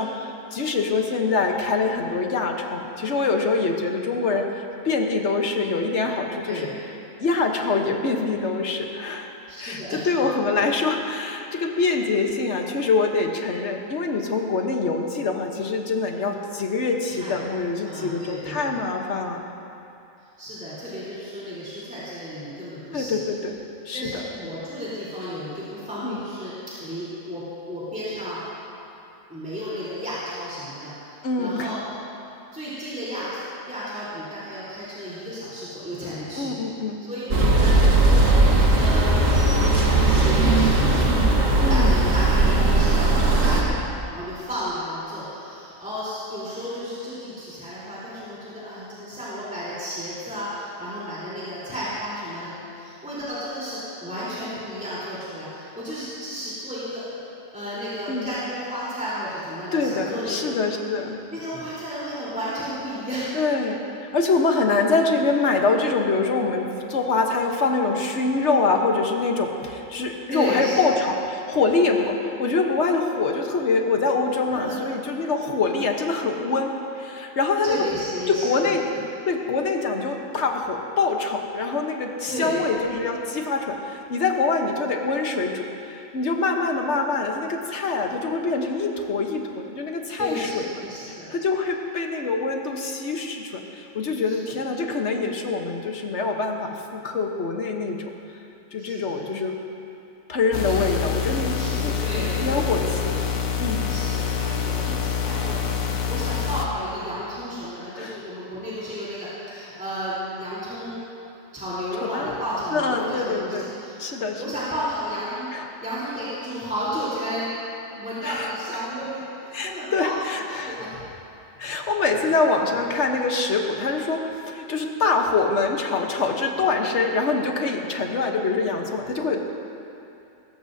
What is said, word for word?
即使说现在开了很多亚创，其实我有时候也觉得中国人遍地都是，有一点好处就是亚创也遍地都是。这对我们来说，这个便捷性啊，确实我得承认，因为你从国内邮寄的话，其实真的你要几个月起等，或者是几个周，太麻烦了。是的，特别是说这个蔬菜这类你根本不对对对对，是的。我住的地方有一个不方便，就是离我我边上没有那个亚超什么的，嗯，然后最近的亚亚超你大概要开车一个小时左右才能去，嗯嗯嗯，所以。是的，是的，那个花菜的味道完全不一样。对，而且我们很难在这边买到这种，比如说我们做花菜放那种熏肉啊，或者是那种就是肉还有爆炒，火力也不够。我觉得国外的火就特别，我在欧洲嘛，所以就那个火力啊真的很温。然后它那个就国内对国内讲究大火爆炒，然后那个香味就是要激发出来。你在国外你就得温水煮。你就慢慢的、慢慢的，它那个菜啊，它就会变成一坨一坨，就那个菜水，它就会被那个温度稀释出来。我就觉得天哪，这可能也是我们就是没有办法复刻国内那种，就这种就是烹饪的味道。我觉得烟火气。嗯。我想到那个洋葱什么的，就是我们国内不是有那个呃洋葱炒牛肉啊、爆炒牛肉，对对对，是的，是的。我想爆炒洋葱。洋葱得煮好久才闻到那个香味。对，我每次在网上看那个食谱，他是说，就是大火焖炒，炒至断生，然后你就可以盛出来，就比如说洋葱，它就会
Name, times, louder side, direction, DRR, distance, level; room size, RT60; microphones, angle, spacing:
voice 1, 0.0-6.7 7.2-9.3 9.6-19.4 22.9-23.6 23.9-24.2 26.0-26.2 31.2-31.8 36.4-37.0 41.6-42.0 58.1-58.3 59.7-61.2 63.3-77.8 78.3-78.8 79.3-90.7 91.3-98.1 98.7-99.6 100.3-103.2 103.6-103.9 107.9-108.2 112.0-112.3 112.7-113.7 114.0-114.6 115.5-115.7 118.2-118.8 119.5-120.9 121.6-129.4, left 4 dB, 55° left, 3 dB, 1.4 m, -25 dB
voice 2, 9.5-10.0 17.1-17.4 17.8-18.8 20.4-23.2 23.9-26.5 26.8-28.4 29.3-31.8 32.5-33.3 33.7-36.5 37.0-38.3 38.7-39.3 40.1-57.0 57.5-60.5 61.3-63.4 70.3-71.0 74.5-74.8 75.6-75.8 77.6-78.6 82.3-82.6 90.2-91.3 94.2-94.4 98.8-99.3 100.6-101.0 101.6-103.2 103.9-111.0 111.5-115.5 115.8-117.5 117.9-119.0 119.4-120.9, equal, 5° right, -11 dB, 3.7 m, -33 dB
sound 1, 37.3-43.6, right 2 dB, 70° right, 1.8 m, -18 dB
sound 2, 100.5-106.7, left 7 dB, 85° left, 1.4 m, -26 dB
19.0 x 16.5 x 2.7 m, 2.8 s
omnidirectional pair, 1.4 m